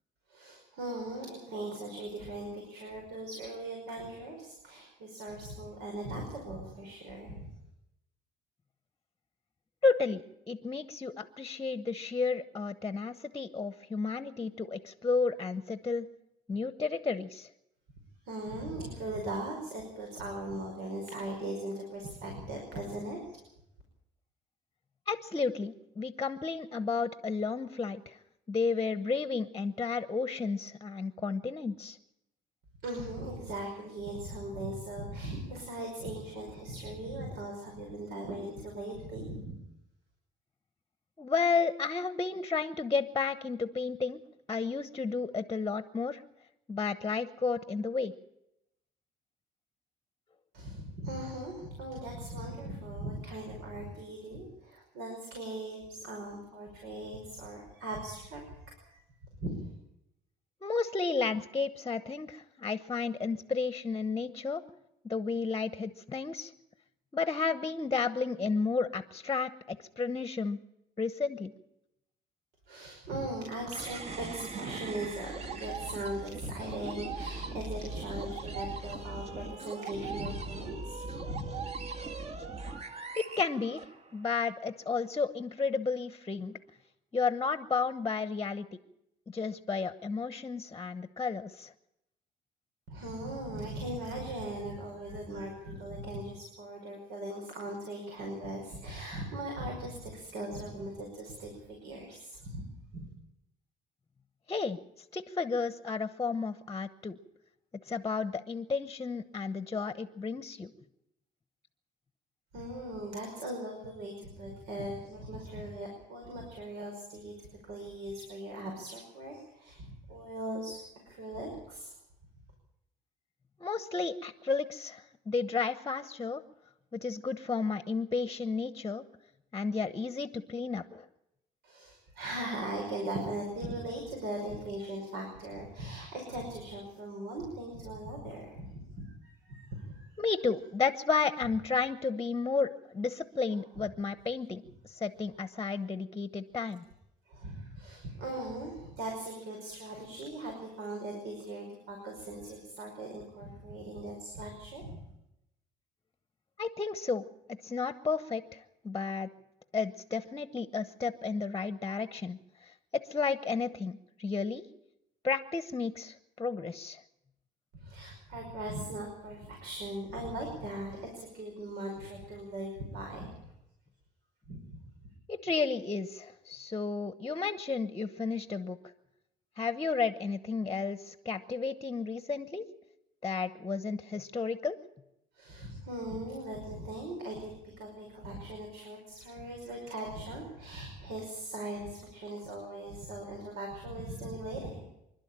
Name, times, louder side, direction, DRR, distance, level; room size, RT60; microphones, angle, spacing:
voice 1, 0.3-7.5 18.3-23.2 32.8-39.6 50.5-59.0 59.4-59.7 72.7-81.5 92.9-102.6 102.9-103.1 112.5-120.8 121.1-122.0 131.6-140.3 143.5-143.9 147.3-155.0 167.7-173.4 174.5-174.6 175.0-175.1 185.3-194.8, right 1 dB, 80° right, 1 dB, 5.4 m, -39 dB
voice 2, 9.8-16.1 16.5-17.5 25.1-28.2 28.5-32.0 41.2-44.2 44.5-46.2 46.7-48.1 60.6-64.6 65.0-66.5 67.1-70.6 71.0-71.5 83.2-83.8 84.1-86.6 87.1-88.7 89.3-91.7 104.5-104.8 105.1-107.2 107.9-110.7 123.6-126.4 126.9-129.0 129.5-131.0 140.2-146.8 156.6-157.2 157.5-159.3 159.7-162.7 163.1-164.6 165.2-167.0 175.3-178.8 179.6-182.6 183.2-184.8, left 4 dB, 20° left, 11 dB, 1.0 m, -32 dB
sound 1, 73.7-84.3, right 4 dB, 40° right, 1.8 m, -40 dB
26.0 x 12.0 x 8.9 m, 0.85 s
cardioid pair, 110°, 17 cm